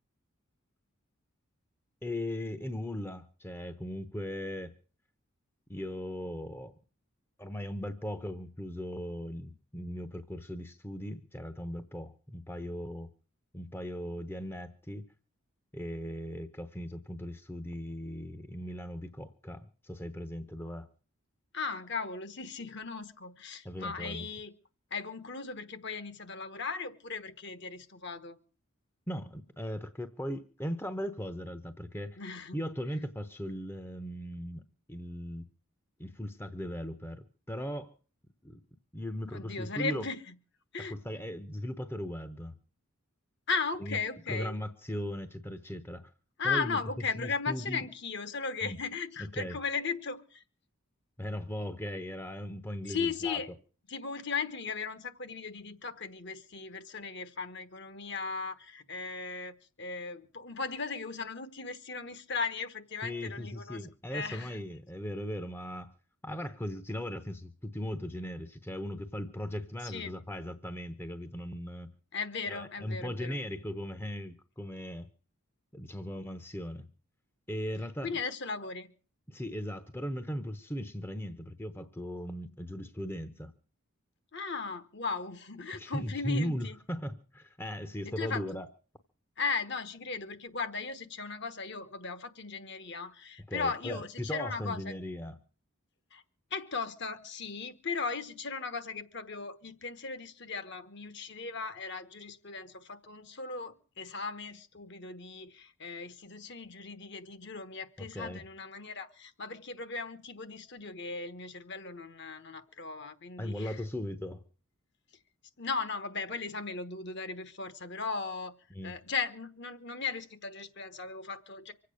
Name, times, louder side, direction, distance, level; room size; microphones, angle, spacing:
voice 1, 2.0-4.7 5.7-6.7 7.4-13.1 13.5-15.1 15.7-20.9 23.6-24.3 29.1-32.2 32.5-34.6 34.9-35.5 36.0-37.9 38.4-38.6 38.9-40.0 40.9-42.5 43.8-44.0 44.3-46.1 46.4-46.8 47.1-47.8 48.6-48.8 49.2-49.6 51.2-53.4 63.0-65.9 66.2-71.9 72.5-75.1 75.7-76.9 77.5-78.2 79.3-83.5 85.8-88.7 93.5-95.4 108.0-108.4 113.4-114.4 118.7-118.9, equal, 10° left, 0.8 m, -38 dB
voice 2, 21.5-24.5 24.9-28.4 32.2-32.6 39.3-40.2 40.7-40.9 43.5-44.6 46.4-50.4 52.9-53.5 53.9-63.8 64.1-64.6 69.8-70.1 72.1-73.4 78.0-78.9 84.3-86.8 88.0-88.5 89.4-94.9 96.1-96.2 96.5-113.8 115.6-118.5 118.8-121.7, left 4 dB, 50° left, 1.2 m, -37 dB
24.5 x 8.5 x 6.4 m
head